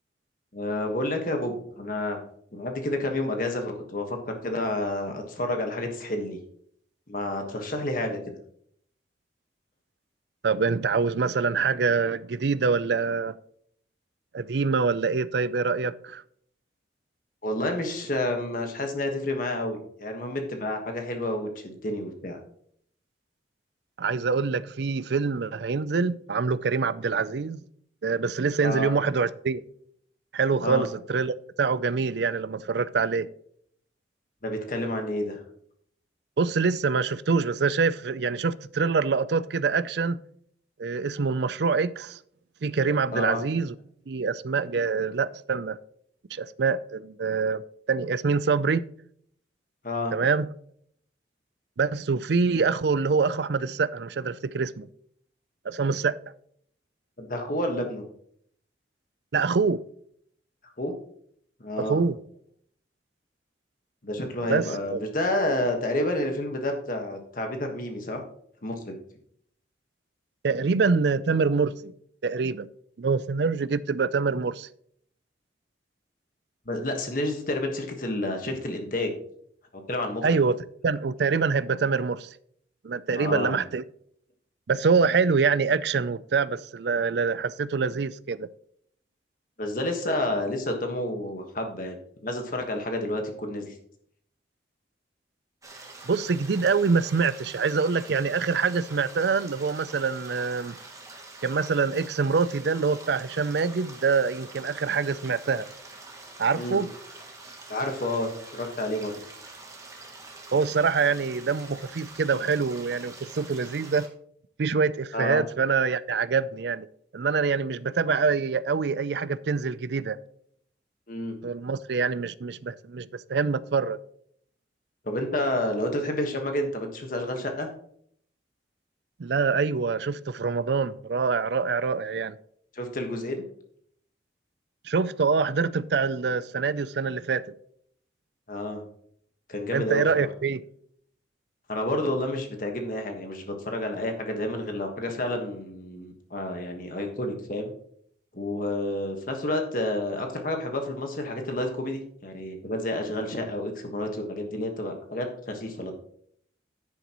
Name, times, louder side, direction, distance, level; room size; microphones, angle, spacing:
voice 1, 0.5-2.2 2.5-6.4 7.1-8.3 17.4-22.4 28.6-28.9 30.6-30.8 34.4-35.4 43.1-43.4 49.8-50.1 57.2-58.0 60.8-60.9 61.6-62.0 64.0-68.2 68.6-69.0 76.7-79.1 79.7-80.3 83.1-83.6 89.6-92.0 92.2-93.7 106.5-106.8 107.7-109.1 115.1-115.4 121.1-121.3 125.0-127.7 132.7-133.4 138.5-138.8 139.5-140.3 141.7-147.7 148.3-155.9, left 1 dB, 50° left, 1.4 m, -30 dB
voice 2, 10.4-13.3 14.3-16.2 24.0-27.6 28.0-29.6 30.3-33.3 36.4-40.2 40.8-42.2 42.6-43.7 44.1-45.8 46.3-47.6 47.9-48.9 50.1-50.5 51.8-54.9 55.6-56.1 59.3-59.8 61.8-62.2 64.4-65.0 70.4-71.9 72.2-72.7 73.0-74.7 80.2-80.6 80.8-82.3 82.8-83.8 84.7-88.5 96.1-100.8 101.4-105.7 106.4-106.9 110.5-114.1 114.6-116.9 117.1-120.2 121.4-124.0 129.2-132.3 134.8-137.4 139.7-140.6, right 5 dB, 65° right, 0.5 m, -25 dB
sound 1, 95.6-114.1, right 3 dB, 20° right, 1.7 m, -45 dB
10.0 x 9.9 x 3.0 m
head